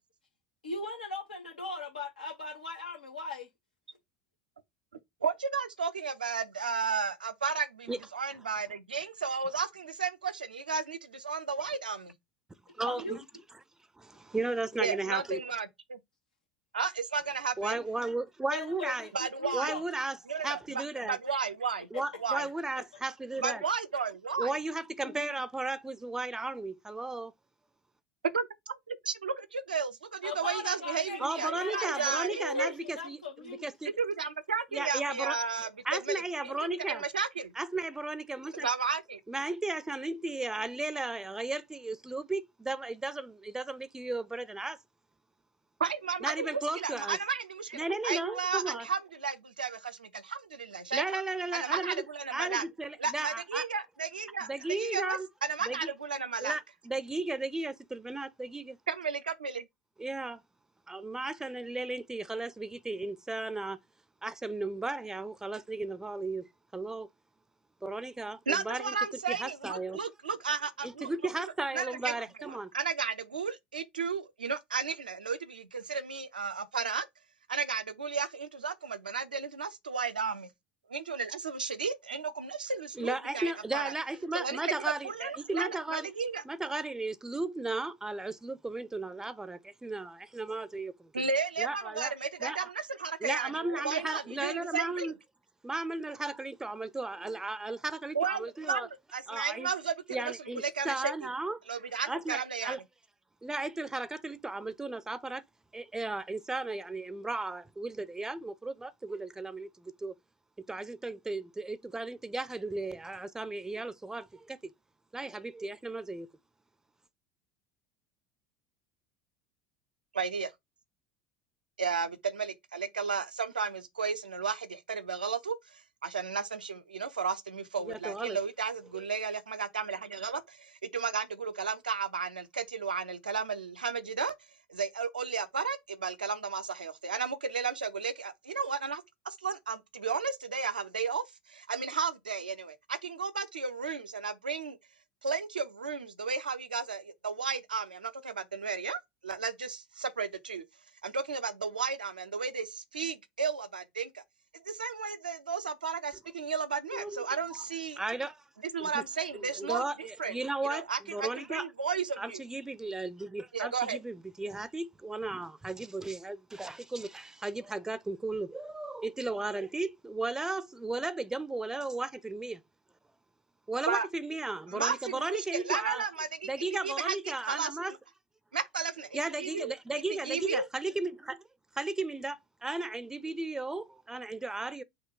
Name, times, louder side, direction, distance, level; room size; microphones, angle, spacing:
voice 1, 0.6-3.5 12.8-13.2 18.5-19.8 21.9-22.0 25.0-25.3 30.2-33.7, left 3 dB, 80° left, 0.9 m, -39 dB
voice 2, 5.2-12.1 14.8-16.0 16.7-17.8 19.1-19.7 20.3-21.9 22.2-22.4 23.4-24.6 28.3-32.7 34.0-35.7 36.1-36.2 36.6-37.5 38.6-39.2 45.8-51.2 51.5-52.6 53.0-54.5 54.8-56.5 58.9-59.6 68.5-71.1 71.7-72.1 72.7-77.1 77.5-80.5 80.9-83.9 84.3-84.7 85.0-86.4 91.1-95.1 98.1-98.8 99.1-101.1 101.7-102.8 120.1-120.5 121.8-125.6 126.0-130.6 130.9-134.3 134.7-141.2 141.5-144.8 145.2-150.6 151.0-154.2 154.7-158.0 158.7-160.3 160.7-162.4 163.5-164.0 173.9-174.1 174.7-176.5 176.8-177.2 177.5-177.7 178.5-179.7 180.3-180.6, right 5 dB, 80° right, 0.6 m, -33 dB
voice 3, 12.8-13.2 14.0-15.4 17.6-19.1 19.5-20.2 20.4-21.2 21.9-23.6 24.4-27.3 31.2-33.9 34.7-37.0 37.5-38.7 39.3-44.8 46.2-47.2 47.7-48.9 50.9-52.1 52.3-53.7 54.4-55.3 55.6-55.9 56.4-58.8 60.0-60.4 60.9-63.8 64.2-67.1 67.8-70.0 70.8-72.7 82.9-86.1 86.4-91.3 91.6-92.1 92.4-92.7 93.2-95.2 95.6-98.9 99.3-99.7 100.1-101.6 102.1-102.8 103.4-105.4 105.7-110.1 110.6-114.6 115.1-116.3 127.8-128.4 128.9-129.1 156.9-157.6 158.0-158.4 158.8-159.0 159.3-161.7 162.2-172.6 173.7-176.1 176.4-178.0 179.1-181.4 181.8-184.8, right 2 dB, 10° right, 0.5 m, -35 dB
5.7 x 2.3 x 3.7 m
figure-of-eight pair, 70°, 5 cm